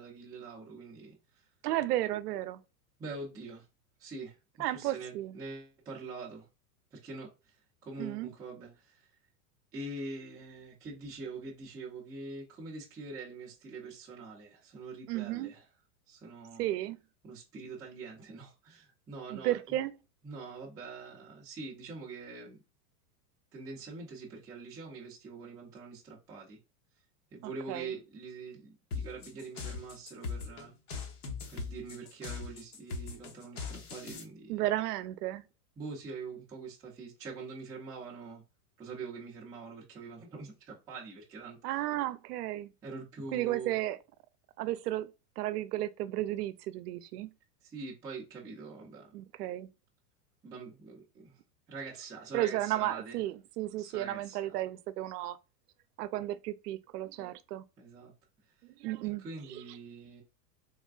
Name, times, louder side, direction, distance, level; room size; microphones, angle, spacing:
voice 1, 0.0-1.4 3.0-3.7 4.0-4.4 4.7-6.5 6.9-7.5 7.8-9.1 9.7-15.6 16.1-16.7 17.2-19.8 20.2-22.6 23.5-26.6 27.3-30.7 31.5-34.6 35.8-38.4 38.8-41.8 42.8-43.8 47.6-49.1 50.4-51.4 51.7-53.2 53.8-54.6 57.8-58.1 59.2-60.2, right 3 dB, 10° right, 0.4 m, -44 dB
voice 2, 1.6-2.6 4.6-5.3 8.0-8.3 15.1-15.5 16.6-17.0 19.3-19.9 27.4-27.9 34.5-35.5 41.6-42.7 43.3-44.0 44.6-47.3 49.1-49.7 52.3-55.4 56.0-57.6 58.8-59.2, right 15 dB, 75° right, 0.5 m, -33 dB
sound 1, 28.9-34.2, left 5 dB, 65° left, 1.0 m, -40 dB
3.4 x 2.2 x 2.3 m
supercardioid pair, 130°, 48 cm